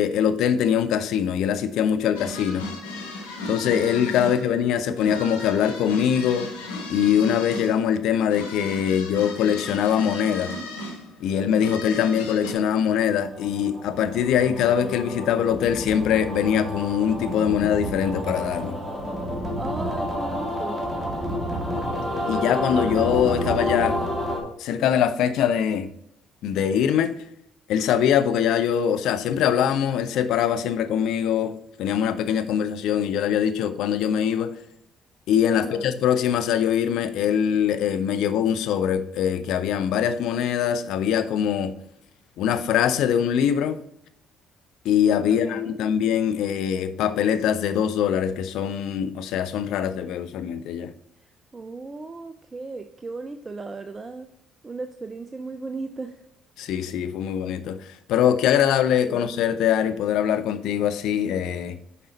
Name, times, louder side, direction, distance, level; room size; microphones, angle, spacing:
voice 1, 0.0-2.7 3.5-6.5 6.9-10.5 11.2-18.7 22.3-24.0 24.6-25.9 26.4-27.1 27.7-34.5 35.3-41.7 42.4-43.8 44.8-50.9 56.6-57.8 58.1-61.8, left 9 dB, 70° left, 0.5 m, -23 dB
sound 1, 2.1-12.5, left 2 dB, 85° left, 0.9 m, -35 dB
voice 2, 4.2-4.7 19.6-20.8 35.5-36.0 45.3-45.8 51.5-54.3 54.6-56.2 59.1-59.3, right 3 dB, 30° right, 0.4 m, -36 dB
sound 2, 12.8-24.4, equal, 5° right, 1.8 m, -29 dB
5.4 x 5.0 x 4.0 m
hypercardioid pair, 55°, 0 cm